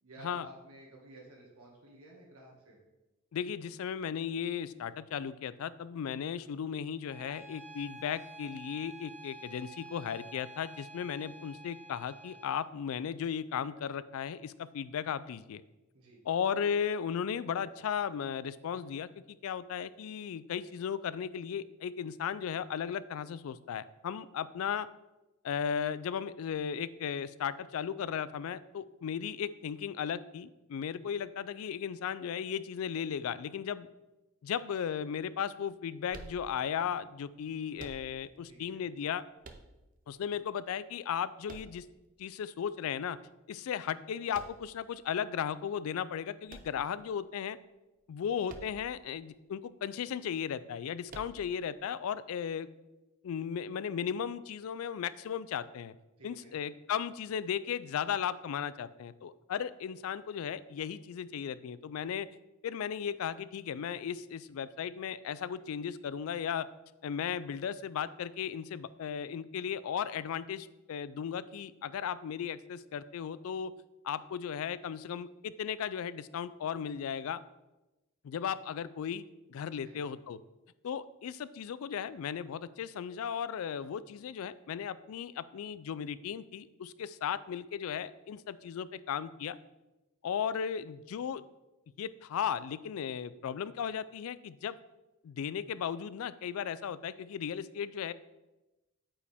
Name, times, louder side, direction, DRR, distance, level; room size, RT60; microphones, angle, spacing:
voice 1, 0.0-2.8 15.9-16.2 38.5-38.8 56.2-56.6 79.8-80.2, right 1 dB, 85° right, -2 dB, 1.9 m, -53 dB
voice 2, 3.3-15.6 16.3-24.9 25.4-33.9 34.4-39.2 40.1-41.8 42.2-43.2 43.5-47.6 48.1-52.7 53.2-56.0 56.2-62.3 62.6-66.7 67.0-73.7 74.0-77.4 78.2-79.2 79.5-80.4 80.8-89.6 90.2-91.4 92.0-94.8 95.2-98.1, left 8 dB, 70° left, 17 dB, 0.3 m, -36 dB
Bowed string instrument, 7.1-12.7, right 1 dB, 5° left, 0.9 m, -50 dB
sound 1, 36.1-36.9 37.7-38.5 39.4-40.1 41.4-42.3 44.3-44.9 46.5-47.3 48.5-49.0 49.3-49.4 51.1-51.7, right 3 dB, 40° right, 0.5 m, -50 dB
8.7 x 4.9 x 3.5 m, 1.0 s
head